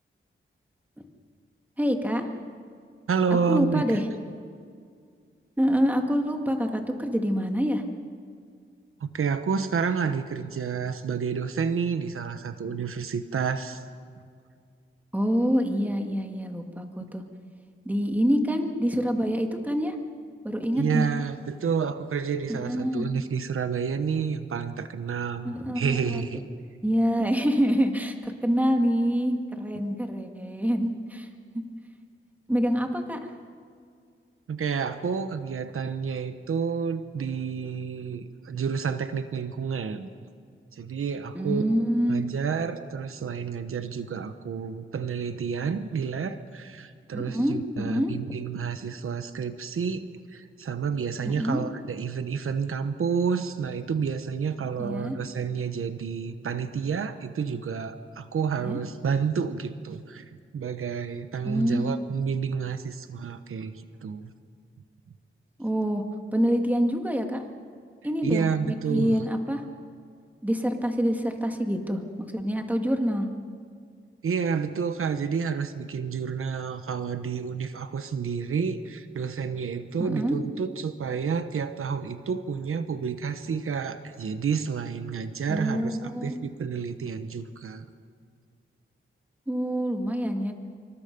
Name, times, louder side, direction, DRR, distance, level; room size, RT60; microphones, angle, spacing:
voice 1, 1.8-2.3 3.5-4.1 5.6-7.8 15.1-17.2 17.9-20.0 20.4-21.0 22.5-23.1 25.4-26.2 26.8-31.3 32.5-33.2 41.3-42.2 47.1-48.1 51.3-51.6 54.8-55.2 58.6-58.8 61.4-61.9 65.6-66.0 66.3-67.4 68.0-69.6 70.4-73.3 80.0-80.4 85.5-86.4 89.5-90.5, equal, 10° right, 4 dB, 2.0 m, -26 dB
voice 2, 3.1-4.0 9.0-13.8 20.7-26.4 34.5-40.1 40.7-41.6 42.1-63.7 64.0-64.3 68.2-69.3 74.2-87.8, right 6 dB, 90° right, 10 dB, 1.1 m, -30 dB
26.5 x 24.5 x 5.3 m, 2.2 s
wide cardioid pair, 130°, 21 cm